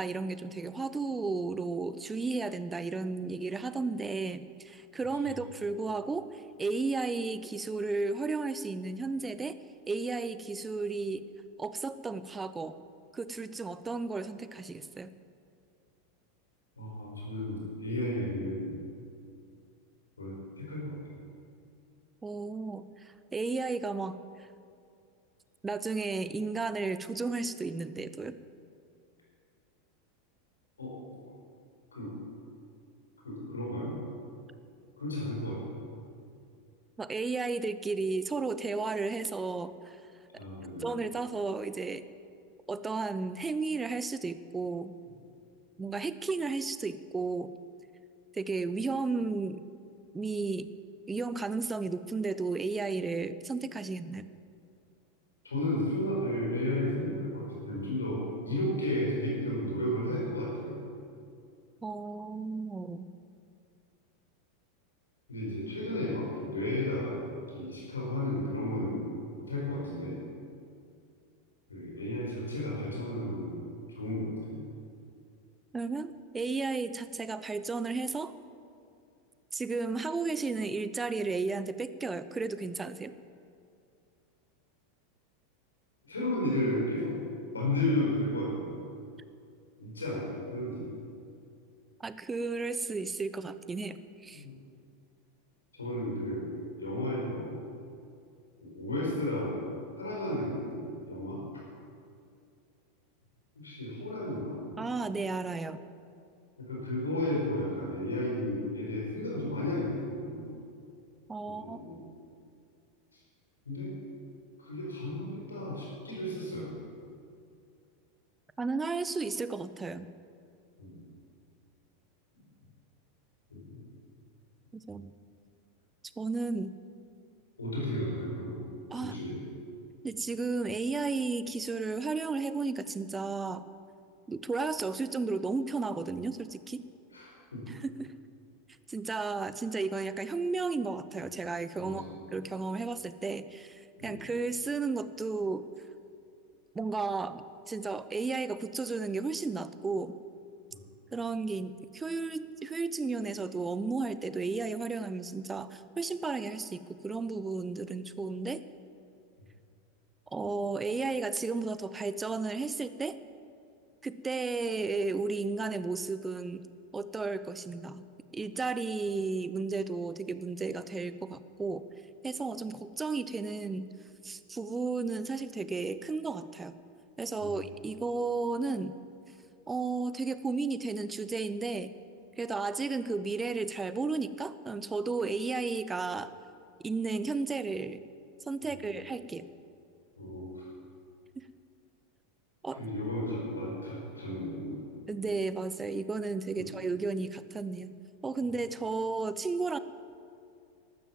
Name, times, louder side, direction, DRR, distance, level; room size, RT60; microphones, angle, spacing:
voice 1, 0.0-9.6 9.9-11.3 11.6-12.8 13.1-15.1 22.2-24.5 25.6-28.4 37.0-40.0 40.8-42.0 42.7-44.9 45.8-47.5 48.3-49.6 50.1-50.7 51.1-54.3 61.8-63.1 75.7-78.3 79.5-83.1 92.0-94.4 104.8-105.8 111.3-111.8 118.6-120.1 124.7-125.1 126.2-126.7 128.9-129.2 130.0-133.6 134.3-136.8 137.7-138.1 138.9-142.0 142.3-145.7 146.7-150.2 151.1-158.6 160.3-163.2 164.0-166.6 166.9-168.1 168.3-171.8 172.2-173.9 174.2-176.8 177.2-179.0 179.7-181.9 182.4-186.3 186.8-188.0 188.5-189.5 191.4-191.5 192.6-192.8 195.1-197.9 198.2-199.8, right 4 dB, 15° right, 13 dB, 0.7 m, -33 dB
voice 2, 16.8-18.8 20.2-20.9 30.8-30.9 31.9-32.1 33.2-34.0 35.0-35.6 40.3-40.9 55.4-60.8 65.3-69.0 69.4-70.2 71.7-73.6 73.9-74.6 86.1-87.2 87.5-88.7 89.8-90.9 94.3-94.5 95.8-97.6 98.6-99.7 100.0-101.4 103.5-104.8 106.6-110.5 111.6-112.0 113.6-113.9 114.6-116.7 120.8-121.0 123.5-123.8 127.6-128.5 128.9-129.4 137.1-137.7 141.8-142.1 144.0-144.2 150.7-150.8 177.4-177.5 188.6-188.9 190.2-190.6 192.7-194.8 196.6-196.7, left 1 dB, 80° left, -2 dB, 4.9 m, -33 dB
13.0 x 12.5 x 7.5 m, 2.5 s
figure-of-eight pair, 85°, 0 cm